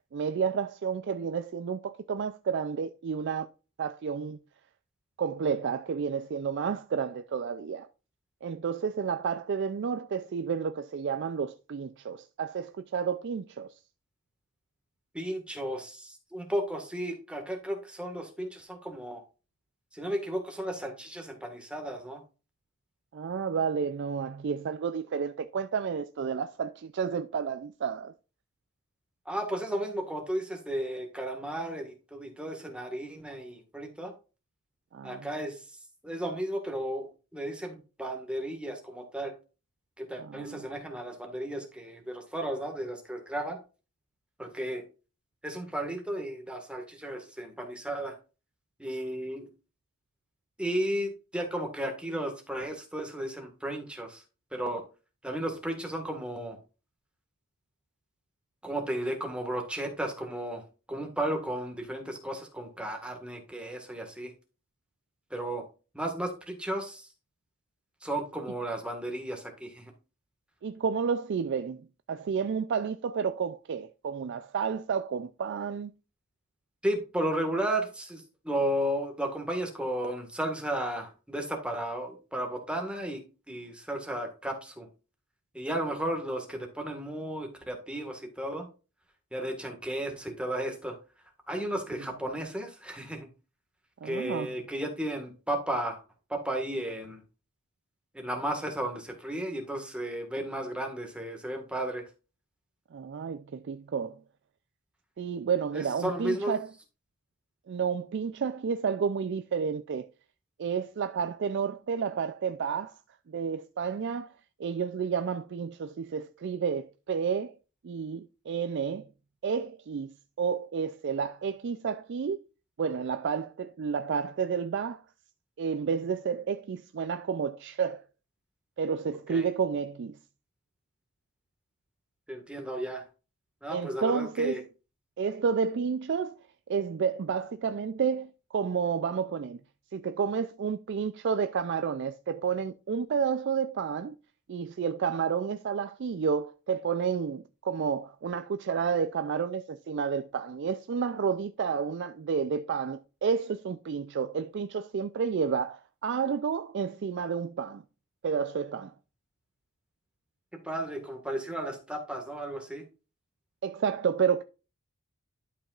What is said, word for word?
media ración que viene siendo un poquito más grande y una ración completa que viene siendo más grande todavía. Entonces, en la parte del norte sirven lo que se llaman los pinchos. ¿Has escuchado pinchos? Pinchos, un poco, sí. Acá creo que son los pinchos, son como, si no me equivoco, son las salchichas empanizadas, ¿no? Ah, vale, no, aquí es algo diferente. Cuéntame de esto de las salchichas empanadizadas. Ah, pues es lo mismo como tú dices de calamar y todo, y todo eso en harina y frito. Ah, Acá es, es lo mismo, pero le dicen banderillas como tal, que también se ah, asemejan a las banderillas que de los toros, ¿no? De las que graban, porque es un palito y la salchicha es empanizada. Y, y ya como que aquí los fries, todo eso le dicen princhos, pero también los princhos son como, ¿cómo te diré? Como brochetas, como, como un palo con diferentes cosas, con carne, queso y así. Pero más, más princhos son ¿Y, como las banderillas aquí. y cómo lo sirven? Así en un palito, pero ¿con qué? ¿Con una salsa o con pan? Sí, por lo regular s- lo, lo acompañas con salsa de esta para, para botana y, y salsa capsu. Y ya a lo mejor los que te ponen muy creativos y todo, ya le echan queso y todo esto. Hay unos que japoneses Ah, que, que ya tienen papa, papa ahí en, en la masa esa donde se fríe y entonces se ven más grandes, se, se ven padres. ay, qué rico. Sí, bueno, mira, ¿Esos un son los pincho, ac- mismos? no, un pincho aquí es algo muy diferente. Es la parte norte, la parte basque de España. Ellos le llaman pinchos y se escribe P I N X O S. La X aquí, bueno, en la parte, la parte del basque, en vez de ser X, suena como ch, pero se Ok, escribe con X. te entiendo ya. No, pues la verdad Entonces, que esto de pinchos es be- básicamente como, vamos a poner, si te comes un pincho de camarones, te ponen un pedazo de pan y si el camarón es al ajillo, te ponen como una cucharada de camarones encima del pan. Y es una rodita una de, de pan. Eso es un pincho. El pincho siempre lleva algo encima de un pan, pedazo de pan. qué padre, como parecido a las tapas, ¿no? Algo así. Exacto, pero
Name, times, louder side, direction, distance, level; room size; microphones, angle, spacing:
voice 1, 0.1-3.5 3.8-4.4 5.2-7.9 8.4-13.7 23.1-28.1 34.9-35.3 40.2-40.7 70.6-71.8 72.1-75.9 94.0-94.5 102.9-104.2 105.2-106.7 107.7-110.1 110.6-113.0 113.3-114.3 114.6-117.6 117.8-119.1 119.4-122.4 122.8-125.0 125.6-128.0 128.8-130.2 133.7-134.7 135.2-136.4 136.7-139.6 139.9-144.2 144.5-157.8 158.2-158.9 163.6-164.4, right 6 dB, 55° right, 0.4 m, -30 dB
voice 2, 15.1-19.2 19.9-22.2 29.2-34.1 35.0-35.6 36.0-39.3 40.0-43.6 44.4-44.8 45.4-48.2 48.8-49.5 50.6-54.2 54.5-54.8 55.2-56.6 58.6-64.3 65.3-65.6 65.9-67.1 68.0-69.9 76.8-84.9 85.5-88.7 89.3-91.0 91.5-93.3 94.0-96.0 96.3-97.2 98.1-102.0 105.7-106.5 129.3-129.4 132.3-133.0 133.6-134.6 160.6-162.8, right 1 dB, 5° right, 1.6 m, -34 dB
11.5 x 5.3 x 2.4 m
head